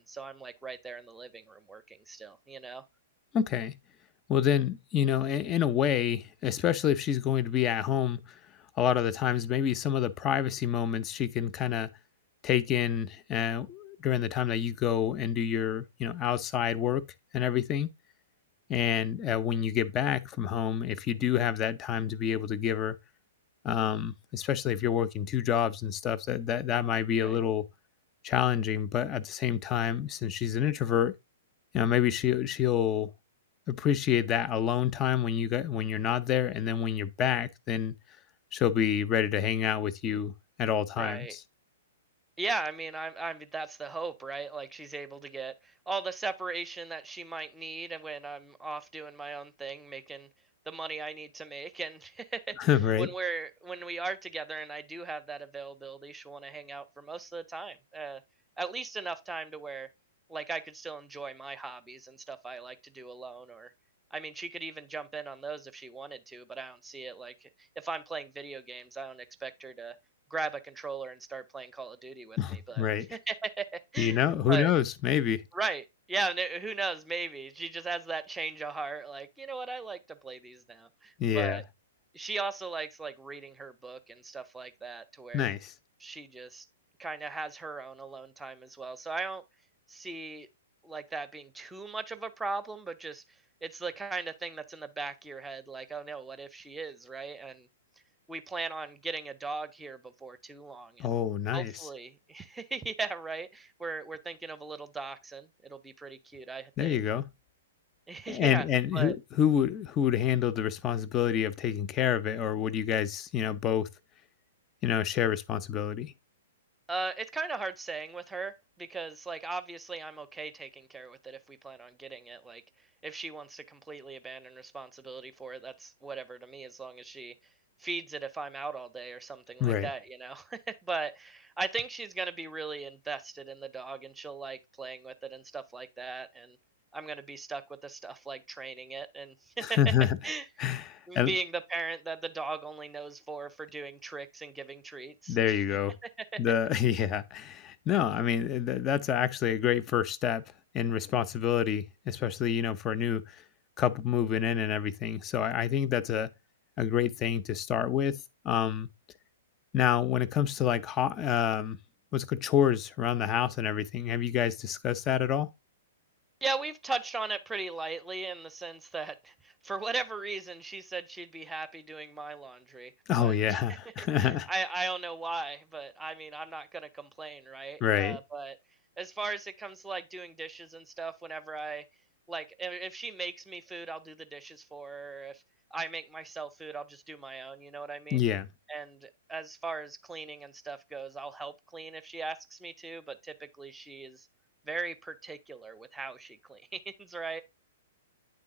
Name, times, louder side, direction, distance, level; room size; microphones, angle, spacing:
voice 1, 0.0-2.8 27.2-27.4 41.0-41.4 42.4-50.3 50.7-52.6 53.0-58.2 58.6-59.9 60.3-63.7 64.1-70.0 70.3-72.8 73.1-74.2 74.5-74.7 75.5-81.6 82.1-85.5 86.0-86.6 87.0-89.4 89.9-90.5 90.8-93.2 93.6-97.7 98.3-101.1 101.5-107.0 108.1-108.6 108.9-109.2 116.9-122.6 123.0-127.3 127.8-136.6 136.9-139.8 140.2-140.5 141.1-145.6 146.2-146.4 166.4-172.9 173.2-178.6 179.0-181.8 182.3-185.4 185.7-188.2 188.7-194.3 194.6-197.4, right 3 dB, 10° right, 0.8 m, -38 dB
voice 2, 3.3-3.8 4.3-8.3 8.8-11.9 12.4-17.1 17.3-17.9 18.7-23.0 23.6-27.6 28.2-31.1 31.7-33.1 33.7-37.9 38.5-40.3 40.6-41.4 52.6-53.1 72.4-73.1 74.0-75.4 81.2-81.6 85.3-85.7 101.0-101.9 106.8-107.3 108.3-113.9 114.8-116.1 129.6-129.9 139.6-140.1 140.6-141.3 145.3-146.0 146.4-150.4 150.7-153.4 153.8-156.3 156.8-158.9 159.7-161.8 162.1-165.5 173.1-174.5 177.8-178.2 188.1-188.5, left 10 dB, 25° left, 0.6 m, -28 dB
9.3 x 3.8 x 3.7 m
figure-of-eight pair, 110°, 0 cm